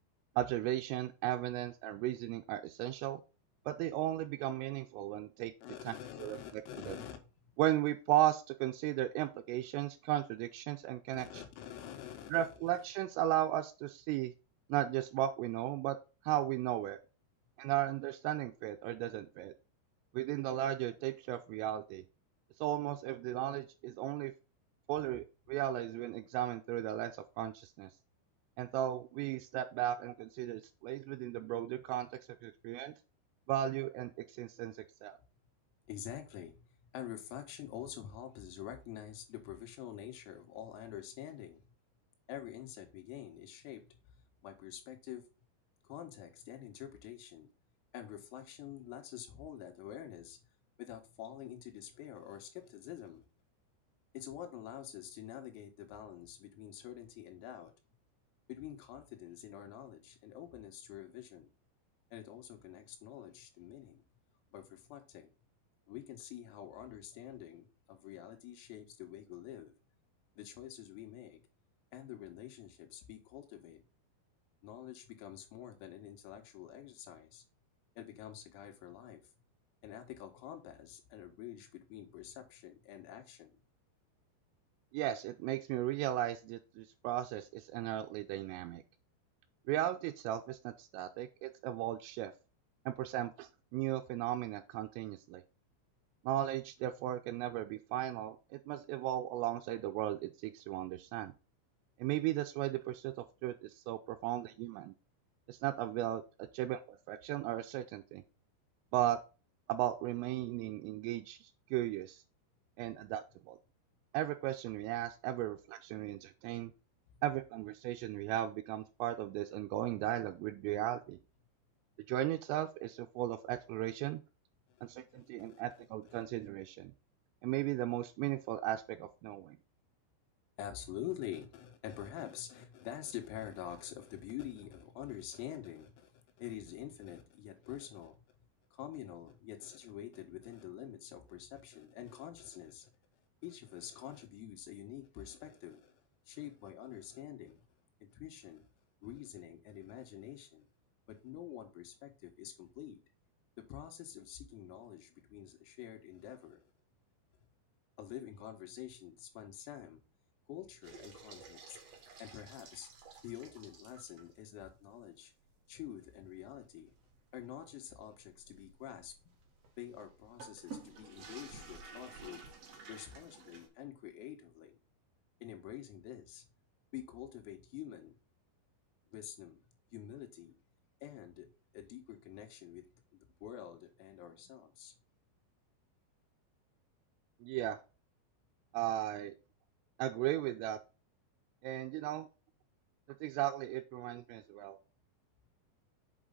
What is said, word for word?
Observation, evidence, and reasoning are essential, but they only become meaningful when we take the time to reflect on them. When we pause to consider implications, contradictions, and connections. Reflections allow us to see not just what we know, but how we know it, and our understanding fit or doesn't fit within the larger tapestry of reality. It's almost if the knowledge is only fully realized when examined through the lens of consciousness. And so we step back and consider its place within the broader context of experience, value, and existence itself. Exactly. And reflection also helps us recognize the provisional nature of all understanding. Every insight we gain is shaped by perspective, context, and interpretation, and reflection lets us hold that awareness without falling into despair or skepticism. It's what allows us to navigate the balance between certainty and doubt, between confidence in our knowledge and openness to revision. And it also connects knowledge to meaning. By reflecting, we can see how our understanding of reality shapes the way we live, the choices we make, and the relationships we cultivate. Knowledge becomes more than an intellectual exercise. It becomes a guide for life, an ethical compass, and a bridge between perception and action. Yes, it makes me realize that this process is inherently dynamic. Reality itself is not static, it's evolved shift and presents new phenomena continuously. Knowledge, therefore, can never be final, it must evolve alongside the world it seeks to understand. And maybe that's why the pursuit of truth is so profoundly human. It's not about achieving perfection or certainty, but about remaining engaged, curious, and adaptable. Every question we ask, every reflection we entertain, every conversation we have becomes part of this ongoing dialogue with reality. The journey itself is so full of exploration, uncertainty, and ethical consideration, and maybe the most meaningful aspect of knowing. Absolutely. And perhaps that's the paradox of the beauty of understanding. It is infinite yet personal, communal yet situated within the limits of perception and consciousness. Each of us contributes a unique perspective, shaped by understanding, intuition, reasoning, and imagination. But no one perspective is complete. The process of seeking knowledge becomes a shared endeavor, a living conversation that spans time, culture, and context. And perhaps the ultimate lesson is that knowledge, truth, and reality are not just objects to be grasped, they are processes to be engaged with thoughtfully, responsibly, and creatively. In embracing this, we cultivate human wisdom, humility, and a deeper connection with the world and ourselves. Yeah, I agree with that. And you know, that's exactly it reminds me as well.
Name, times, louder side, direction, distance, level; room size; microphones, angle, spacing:
voice 1, 0.4-3.2 3.7-5.5 5.8-5.9 6.2-7.0 7.6-11.4 12.3-14.3 14.7-16.0 16.2-17.0 17.6-19.5 20.1-22.0 22.6-24.3 24.9-27.9 28.6-33.0 33.5-35.2 84.9-88.8 89.7-92.3 92.9-95.4 96.2-101.3 102.0-104.9 105.5-106.2 106.5-108.2 108.9-109.2 109.7-112.2 112.8-113.6 114.1-116.7 117.2-121.2 122.1-124.2 124.8-126.9 127.4-129.6 187.4-187.8 188.7-189.3 190.0-190.8 191.6-192.3 193.2-194.8, right 13 dB, 85° right, 3.3 m, -36 dB
voice 2, 5.6-7.5 11.1-12.7 25.1-25.2 35.9-41.7 42.3-45.2 45.8-47.5 47.9-50.5 50.8-53.2 54.1-57.7 58.5-61.5 62.1-64.0 64.5-65.3 65.9-69.7 70.4-71.4 71.9-73.8 74.6-77.4 78.0-79.2 79.8-83.6 117.1-117.2 124.7-125.7 126.1-126.2 130.6-143.0 143.4-145.9 146.3-147.6 148.0-148.7 149.0-150.7 151.1-153.0 153.6-156.6 158.0-160.0 160.5-161.8 162.2-165.3 165.7-166.9 167.3-169.3 169.8-172.5 172.9-174.8 175.4-176.5 176.9-178.2 179.1-179.6 179.9-180.6 181.0-185.0, left 11 dB, 90° left, 4.2 m, -47 dB
sound 1, 160.8-164.4 164.8-165.0 165.4-165.5 166.0-173.7, right 4 dB, 60° right, 1.6 m, -53 dB
7.9 x 6.2 x 3.9 m
omnidirectional pair, 5.9 m